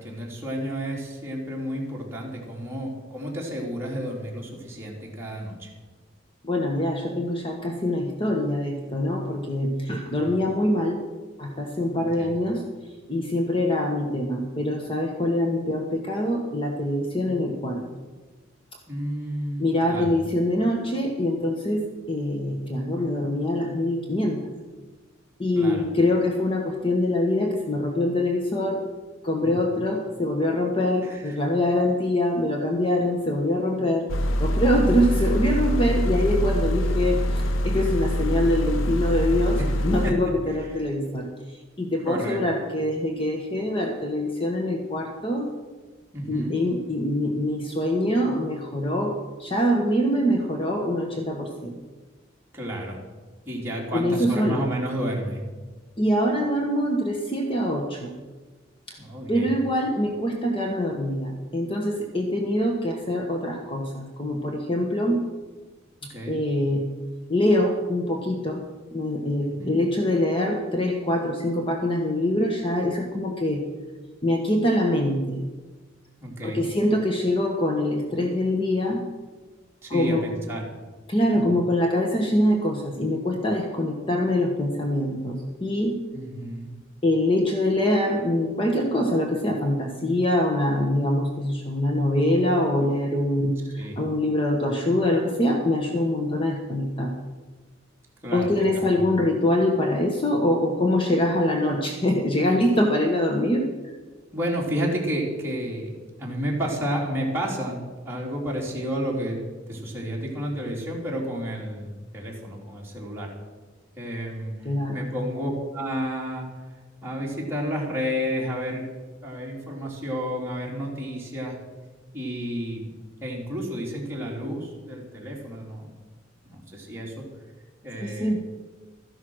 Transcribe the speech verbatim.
El sueño es siempre muy importante. ¿Cómo, cómo te aseguras de dormir lo suficiente cada noche? Bueno, mira, yo tengo ya casi una historia de esto, ¿no? Porque dormía muy mal hasta hace un par de años y siempre era mi tema. Pero ¿sabes cuál era mi peor pecado? La televisión en el cuarto. Mm, Miraba claro. televisión de noche y entonces, eh, claro, me dormía a las mil quinientas. Y Claro. creo que fue una cuestión de la vida que se me rompió el televisor, compré otro, se volvió a romper, reclamé la garantía, me lo cambiaron, se volvió a romper, compré otro, se volvió a romper y ahí es cuando dije, esto es una señal del destino de Dios, no tengo que tener televisor. Y te puedo Correcto. asegurar que desde que dejé de ver televisión en el cuarto, y, Ujú. y mi, mi sueño mejoró, ya dormirme mejoró un ochenta por ciento. Claro. ¿Y ya En eso cuántas horas más o solo. menos duermes? Y ahora duermo entre siete a ocho. Oh, Pero bien. igual me cuesta quedarme dormida. Entonces he tenido que hacer otras cosas, como por ejemplo, Ok. eh, leo un poquito. Eh, El hecho de leer tres, cuatro, cinco páginas de un libro, ya eso es como que me aquieta la mente, Ok. porque siento que llego con el estrés del día, Sí, a como, pensar. claro, como con la cabeza llena de cosas y me cuesta desconectarme de los pensamientos. Y Ujú. el hecho de leer mm, cualquier cosa, lo que sea, fantasía, una, digamos, qué sé yo, una novela o leer un, un Sí, libro de autoayuda, lo que sea, me ayuda un montón a desconectar. ¿Vos claro. tenés algún ritual para eso o, o cómo llegás a la noche? ¿Llegás listo para ir a dormir? Bueno, fíjate que, que a mí me pasa, me pasa algo parecido a lo que te sucedía a ti con la televisión, pero con el teléfono, con el celular. Eh, me Claro, pongo a, a visitar las redes, a ver, a ver información, a ver noticias, y, e incluso dicen que la luz del teléfono, no, no sé si eso, sí, eh, sí.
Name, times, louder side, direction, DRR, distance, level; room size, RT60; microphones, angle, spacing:
voice 1, 0.0-5.7 10.2-10.3 12.0-12.3 18.9-20.2 25.5-25.9 29.4-29.5 31.0-31.4 39.6-39.7 40.0-40.2 40.5-40.7 42.1-42.4 46.1-46.5 52.5-53.0 53.4-55.4 59.0-59.5 66.1-66.4 69.4-69.8 76.2-76.6 79.8-80.6 81.3-81.6 86.1-86.7 93.7-94.0 98.2-99.1 104.3-105.9 106.2-107.8 108.0-109.4 109.7-113.3 114.0-116.5 117.0-118.9 119.2-121.6 122.1-122.8 123.2-125.9 126.4-127.2 127.8-128.4, equal, 15° right, -4 dB, 3.3 m, -31 dB
voice 2, 6.4-11.0 11.4-12.6 13.1-17.8 19.6-24.4 25.4-28.9 29.2-34.1 34.4-45.5 46.3-51.8 53.9-54.6 56.0-58.1 58.9-59.0 59.3-65.2 66.3-66.9 67.3-68.6 68.9-73.6 74.2-75.4 76.4-79.0 79.9-80.2 81.1-86.0 87.0-97.1 98.3-103.7 114.6-115.1 128.0-128.4, left 1 dB, 25° left, 2 dB, 1.3 m, -24 dB
sound 1, 34.1-40.1, equal, 90° left, 0.8 m, -24 dB
13.5 x 11.0 x 6.3 m, 1.3 s
head